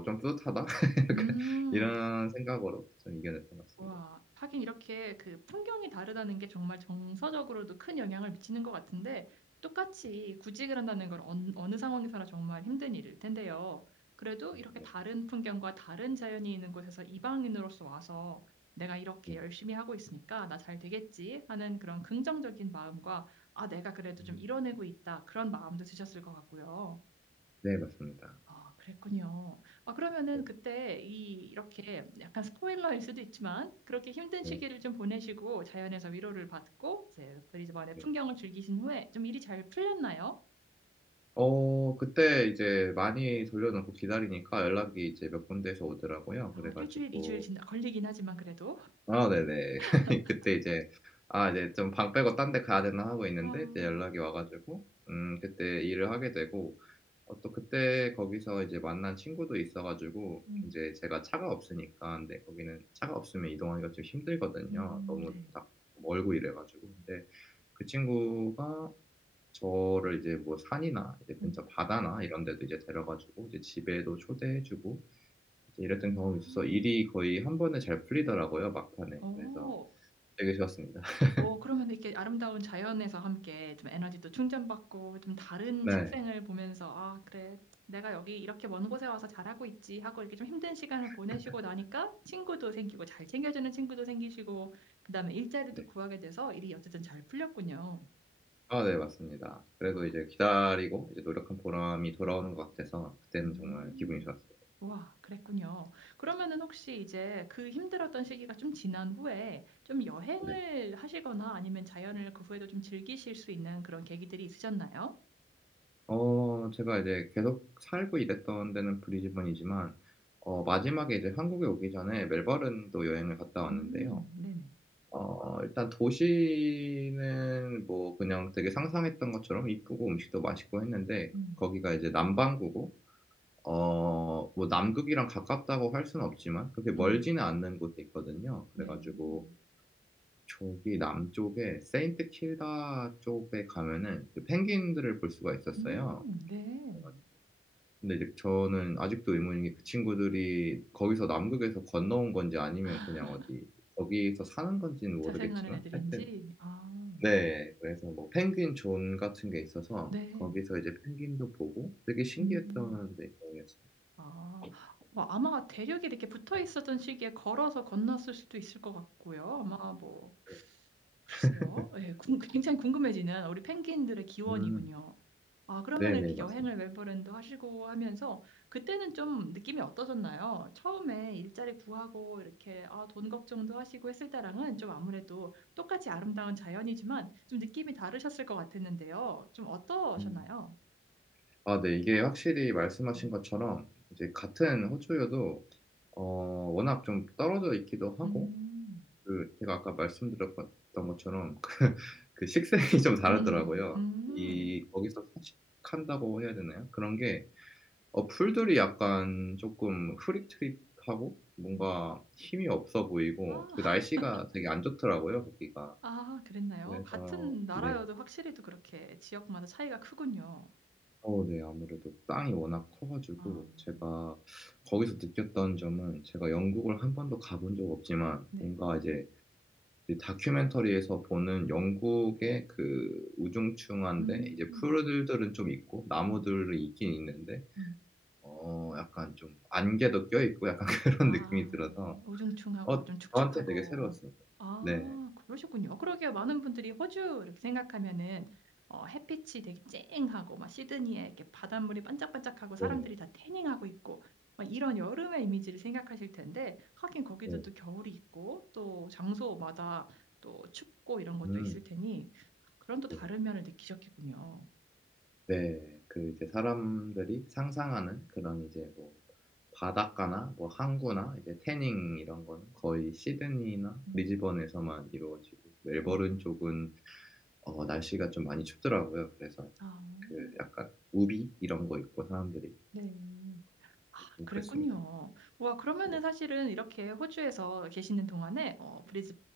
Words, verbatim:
좀 뿌듯하다. 약간 음. 이런 생각으로 좀 이겨냈던 것 같습니다. 와. 하긴 이렇게 그 풍경이 다르다는 게 정말 정서적으로도 큰 영향을 미치는 것 같은데 똑같이 구직을 한다는 건 언 어느 상황에서나 정말 힘든 일일 텐데요. 그래도 이렇게 네. 다른 풍경과 다른 자연이 있는 곳에서 이방인으로서 와서 '내가 이렇게 네. 열심히 하고 있으니까 나 잘 되겠지.' 하는 그런 긍정적인 마음과 '아 내가 그래도 좀 음. 이뤄내고 있다.' 그런 마음도 드셨을 것 같고요. 네 맞습니다. 아 그랬군요. 아 그러면은 네. 그때 이 이렇게 약간 스포일러일 수도 있지만 그렇게 힘든 네. 시기를 좀 보내시고 자연에서 위로를 받고 이제 브리즈번의 네. 풍경을 즐기신 후에 좀 일이 잘 풀렸나요? 어 그때 이제 많이 돌려놓고 기다리니까 연락이 이제 몇 군데에서 오더라고요. 어 그래 일 주일, 이 주일 가지고 진짜 걸리긴 하지만 그래도. 아 네네. 그때 이제 '아 이제 좀 방 빼고 딴 데 가야 되나.' 하고 있는데 이제 아. 연락이 와 가지고 음 그때 일을 하게 되고 어 또 그때 거기서 이제 만난 친구도 있어 가지고 음. 인제 제가 차가 없으니까 근데 거기는 차가 없으면 이동하기가 좀 힘들거든요, 음 너무 네. 딱 멀고 이래 가지고. 근데 그 친구가 저를 이제 뭐 산이나 이제 음. 근처 바다나 이런 데도 이제 데려가 주고 이제 집에도 초대해 주고 이제 이랬던 경험이 있어서 아. 일이 거의 한 번에 잘 풀리더라고요, 막판에. 그래서 어. 되게 좋았습니다. 어 그러면 이렇게 아름다운 자연에서 함께 좀 에너지도 충전받고 좀 다른 네. 식생을 보면서 '아 그래 내가 여기 이렇게 먼 곳에 와서 잘하고 있지.' 하고 이렇게 좀 힘든 시간을 보내시고 나니까 친구도 생기고 잘 챙겨 주는 친구도 생기시고 그다음에 일자리도 네. 구하게 돼서 일이 어쨌든 잘 풀렸군요. 아 네 맞습니다. 그래도 이제 기다리고 이제 노력한 보람이 돌아오는 것 같아서 그때는 정말 기분이 음. 좋았어요. 우와 그랬군요. 그러면은 혹시 이제 그 힘들었던 시기가 좀 지난 후에 좀 네. 여행을 하시거나 아니면 자연을 그 후에도 좀 즐기실 수 있는 그런 계기들이 있으셨나요? 어 제가 이제 계속 살고 일했던 데는 브리즈번이지만 어 마지막에 이제 한국에 오기 전에 멜버른도 여행을 갔다 왔는데요. 음 네네. 어 일단 도시는 뭐 그냥 되게 상상했던 것처럼 이쁘고 음식도 맛있고 했는데 음. 거기가 이제 남반구고 어 뭐 남극이랑 가깝다고 할 수는 없지만 그렇게 음. 멀지는 않는 곳에 있거든요. 그래 네. 가지고 저기 남쪽에 세인트 킬다 쪽에 가면은 그 펭귄들을 볼 수가 있었어요. 음 네. 그래 가지고 근데 이제 저는 아직도 의문인 게 그 친구들이 거기서 남극에서 건너온 건지 아니면 그냥 어디 거기서 사는 건지는 자생하는 모르겠지만 하여튼 애들인지. 아. 네. 그래서 뭐 펭귄 존 같은 게 있어서 네. 거기서 이제 펭귄도 보고 되게 음. 신기했던 네 경험이었습니다. 아. 뭐 아마 대륙이 이렇게 붙어 있었던 시기에 걸어서 건넜을 수도 있을 것 같고요. 아마 뭐 네. 글쎄요. 예. 궁 굉장히 궁금해지는 우리 펭귄들의 음. 기원이군요. 아 그러면 네네. 이렇게 여행을 맞습니다. 멜버른도 하시고 하면서 그때는 좀 느낌이 어떠셨나요? 처음에 일자리 구하고 이렇게 아 돈 걱정도 하시고 했을 때랑은 좀 아무래도 똑같이 아름다운 자연이지만 좀 느낌이 다르셨을 것 같았는데요. 좀 음. 어떠셨나요? 아 네. 이게 확실히 말씀하신 것처럼 이제 같은 호주여도 어 워낙 좀 떨어져 있기도 하고 음. 그 제가 아까 말씀드렸던 것처럼 그 그 식생이 좀 다르더라고요. 음. 이 거기서 서식한다고 해야 되나요? 그런 게 어 풀들이 약간 쪼끔 흐릿흐릿하고 뭔가 힘이 없어 보이고 아. 그 날씨가 되게 안 좋더라고요 거기가. 아 그랬나요? 그래서 같은 네. 나라여도 확실히 또 그렇게 지역마다 차이가 크군요. 어 네. 아무래도 땅이 워낙 커 아. 가지고 제가 거기서 느꼈던 점은 제가 영국을 한 번도 가본 적 없지만 네. 뭔가 이제 이 다큐멘터리에서 보는 영국의 그 우중충한데 이제 음. 푸르들들은 좀 있고 나무들은 있긴 있는데 음. 어 약간 좀 안개도 껴있고 약간 그런 느낌이 아. 들어서 우중충하고 어 좀 저한테 되게 축축하고. 새로웠습니다. 네. 아 그러셨군요. 그러게요. 많은 분들이 호주 이렇게 생각하면은 어 햇빛이 되게 쨍하고 막 시드니에 이렇게 바닷물이 반짝반짝하고 네. 사람들이 다 태닝하고 있고 막 이런 여름의 이미지를 생각하실 텐데 하긴 거기도 네. 또 겨울이 있고 또 장소마다 또 춥고 이런 것도 음. 있을 테니 그런 또 네. 다른 면을 느끼셨겠군요. 네. 그 이제 사람들이 상상하는 그런 이제 뭐 바닷가나 뭐 항구나 이제 태닝 이런 거는 거의 시드니나 음. 브리즈번에서만 이루어지고 멜버른 쪽은 어 날씨가 좀 많이 춥더라고요. 그래서 아. 그 약간 우비 이런 거 입고 사람들이 네. 아 좀 그랬습니다. 그랬군요. 와 네. 그러면은 사실은 이렇게 호주에서 계시는 동안에 어 브리즈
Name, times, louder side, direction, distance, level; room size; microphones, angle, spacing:
voice 1, 0.0-1.2 1.7-3.6 14.8-14.9 19.3-19.4 24.2-24.4 27.6-28.3 34.4-34.6 41.4-46.9 47.1-47.4 49.1-50.9 51.3-54.8 55.1-56.7 57.3-60.4 60.7-65.6 66.0-67.5 67.9-68.9 69.6-71.2 71.4-75.0 75.8-79.7 80.4-81.5 85.9-86.1 98.7-104.4 110.5-110.6 116.1-119.9 120.5-124.2 125.1-131.3 131.6-132.9 133.6-139.4 140.5-146.2 148.0-153.6 154.0-156.3 157.2-160.1 160.4-163.6 164.6-164.7 170.5-170.6 171.3-171.9 174.5-174.9 176.0-176.5 190.2-190.4 191.7-193.9 194.2-195.6 196.2-198.5 199.3-200.7 200.9-204.0 204.3-205.2 205.8-207.8 208.1-211.3 211.6-215.9 216.9-218.0 221.2-222.0 222.3-229.3 230.1-237.6 238.4-242.2 242.9-243.0 243.3-244.3 244.8-245.2 252.8-253.1 257.5-257.6 261.4-261.8 263.1-263.2 265.5-269.1 269.7-275.4 275.8-277.4 277.7-279.7 280.3-280.9 281.1-282.7 284.4-284.5, equal, ahead, 0.4 m, -33 dB
voice 2, 1.1-1.9 3.8-9.2 9.8-13.8 14.2-18.4 18.8-23.2 23.6-27.0 28.5-40.3 46.5-48.9 49.8-49.9 53.4-54.0 60.5-60.7 64.7-65.5 71.4-71.6 76.0-76.2 76.5-76.8 79.2-79.8 81.4-87.6 87.9-94.7 95.1-98.0 99.9-100.0 103.4-104.3 104.8-109.6 109.9-115.1 123.7-124.7 131.3-131.6 137.0-137.2 138.8-139.5 145.8-147.2 152.8-153.5 155.2-157.2 160.1-160.7 162.4-163.0 164.2-170.6 171.3-175.1 175.7-185.5 185.9-190.7 193.1-193.3 198.2-199.1 203.3-204.8 211.7-211.9 213.5-213.9 216.0-220.7 223.4-224.0 228.5-228.7 234.2-234.9 236.3-236.4 237.8-238.0 241.2-243.2 243.5-244.1 244.6-248.5 248.9-254.2 254.6-262.4 262.9-264.7 274.1-274.2 276.1-276.2 279.8-280.6 282.9-289.4, right 4 dB, 90° right, 0.6 m, -38 dB
5.1 x 4.8 x 3.9 m
head